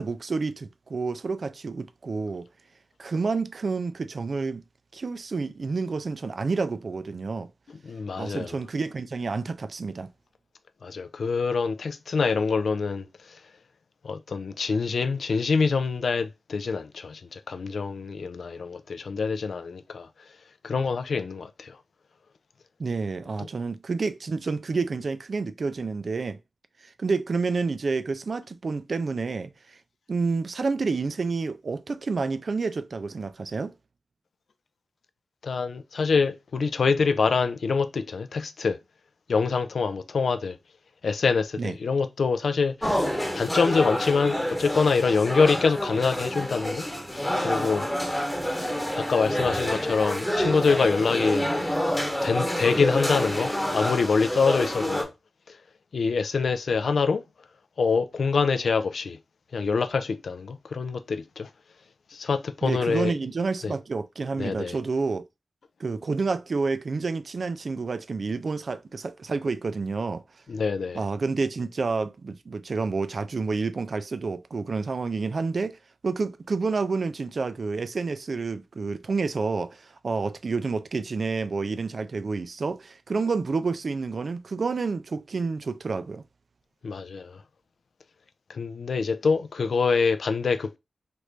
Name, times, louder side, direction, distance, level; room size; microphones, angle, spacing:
voice 1, 0.0-2.5 3.0-4.6 4.9-7.5 8.2-10.1 22.8-26.4 27.0-29.8 30.1-33.7 41.6-41.7 62.6-65.2 65.8-70.2 70.9-75.8 76.0-86.2, right 4 dB, 55° right, 0.3 m, -29 dB
voice 2, 7.8-8.6 10.8-13.4 14.0-20.1 20.6-21.8 23.4-23.5 35.4-38.8 39.3-40.6 41.0-46.9 47.4-47.9 48.8-51.5 52.2-55.1 55.5-55.6 55.9-57.2 57.8-59.2 59.5-61.5 62.1-63.1 63.6-63.8 64.4-64.8 70.5-71.0 86.8-87.4 88.5-90.8, left 5 dB, 70° left, 0.3 m, -25 dB
sound 1, 42.8-55.0, equal, 10° left, 1.1 m, -28 dB
3.1 x 2.5 x 3.2 m
wide cardioid pair, 95°, 0 cm